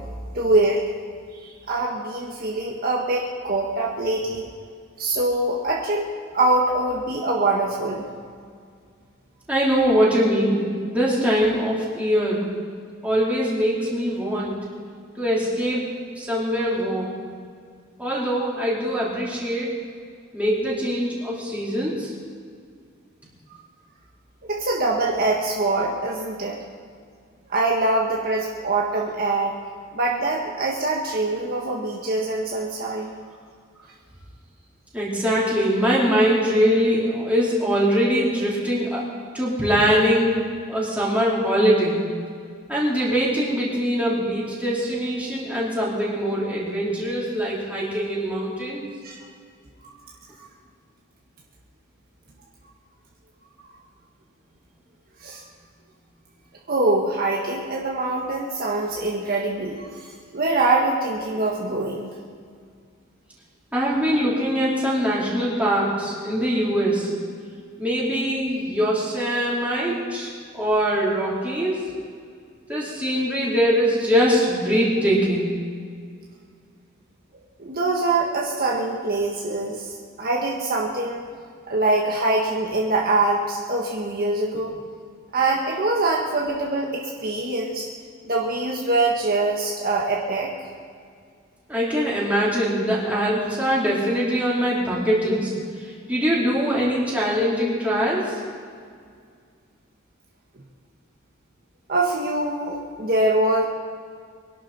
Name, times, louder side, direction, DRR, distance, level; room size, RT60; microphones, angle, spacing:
voice 1, 0.3-0.8 1.4-4.5 5.0-6.0 6.3-8.1 24.4-26.6 27.5-29.6 29.9-33.1 49.0-49.2 49.8-49.9 53.6-53.7 55.2-55.4 56.7-62.1 77.6-81.2 81.6-84.8 85.3-87.9 88.2-90.5 101.9-103.6, right 2 dB, 45° right, -2 dB, 1.7 m, -24 dB
voice 2, 9.5-12.5 13.0-14.5 15.2-15.9 16.2-17.2 18.0-19.7 20.3-22.1 34.9-39.0 39.3-40.3 40.7-42.0 42.7-48.8 63.7-67.1 67.8-71.9 72.7-75.5 91.7-95.5 95.8-98.4, equal, 5° right, -7 dB, 4.5 m, -22 dB
24.0 x 11.5 x 4.4 m, 2.1 s
head